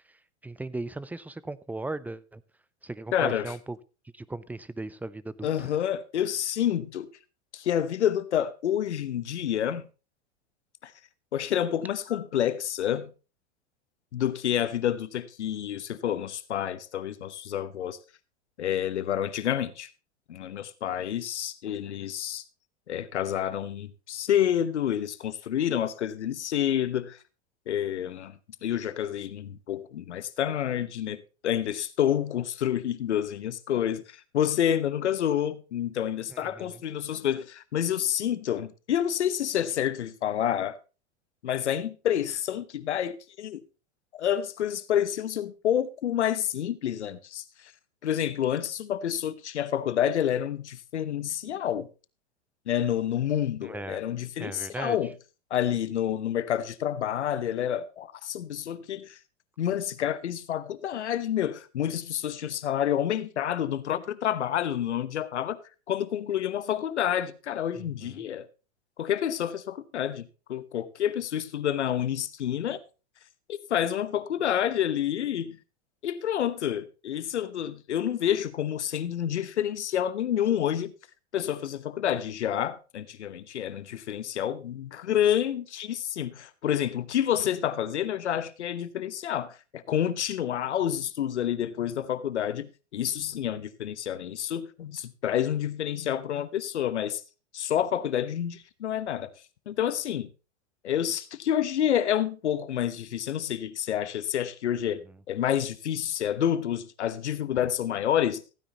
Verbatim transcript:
de entender isso. Eu não sei se você concorda, você quer Cara, compartilhar um pouco de, de como tem sido aí sua vida adulta? aham, eu sinto que a vida adulta hoje em dia, eu acho que ela é um pouco mais complexa do que a vida adulta que você falou, nossos pais, talvez nossos avós, eh, levaram antigamente. Hum, Meus pais, eles eh, casaram cedo, eles construíram as coisas deles cedo. eh, eu já casei um pouco mais tarde, né? Ainda estou construindo as minhas coisas. Você ainda não casou, então ainda está Uhum. construindo as suas coisas. Mas eu sinto, e eu não sei se isso é certo de falar, mas a impressão que dá é que as coisas pareciam ser um pouco mais simples antes. Por exemplo, antes uma pessoa que tinha faculdade, ela era um diferencial, né, no, no mundo. Ela É, era um é diferencial verdade. ali no, no mercado de trabalho. Ela era, nossa, uma pessoa que, mano, esse cara fez faculdade, meu. Muitas pessoas tinham salário aumentado no próprio trabalho, onde já estava quando concluía uma faculdade. Cara, hoje em Uhum. dia, qualquer pessoa faz faculdade. Qual- Qualquer pessoa estuda na Unisquina e faz uma faculdade ali e pronto. Isso eu do- eu não vejo como sendo um diferencial nenhum hoje a pessoa fazer faculdade. Já antigamente era um diferencial grandíssimo. Por exemplo, o que você está fazendo eu já acho que é diferencial. É continuar os estudos ali depois da faculdade. Isso sim é um diferencial, né? Isso, isso traz um diferencial para uma pessoa, mas só a faculdade hoje em dia não é nada. Então, assim, eu sinto que hoje é é um pouco mais difícil. Eu não sei o que que você acha. Você acha que hoje é, Uhum. é mais difícil ser adulto? Os- as dificuldades são maiores?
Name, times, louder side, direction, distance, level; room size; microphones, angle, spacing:
voice 1, 0.4-2.4 2.8-3.8 4.1-5.7 36.3-36.8 53.6-54.0 54.4-55.0 67.8-68.2, right 2 dB, 5° right, 0.4 m, -37 dB
voice 2, 3.1-3.5 5.4-7.1 7.5-9.9 10.8-10.9 11.3-13.1 14.1-18.0 18.6-19.9 20.3-22.4 22.9-27.2 27.7-40.8 41.4-43.6 44.1-47.7 48.0-51.9 52.7-55.1 55.5-59.2 59.6-65.6 65.9-68.5 69.0-72.8 73.5-75.6 76.0-80.9 81.3-97.2 97.5-99.3 99.7-100.3 100.8-108.4, left 10 dB, 85° left, 1.1 m, -28 dB
15.0 x 9.8 x 3.0 m
hypercardioid pair, 100°, 34 cm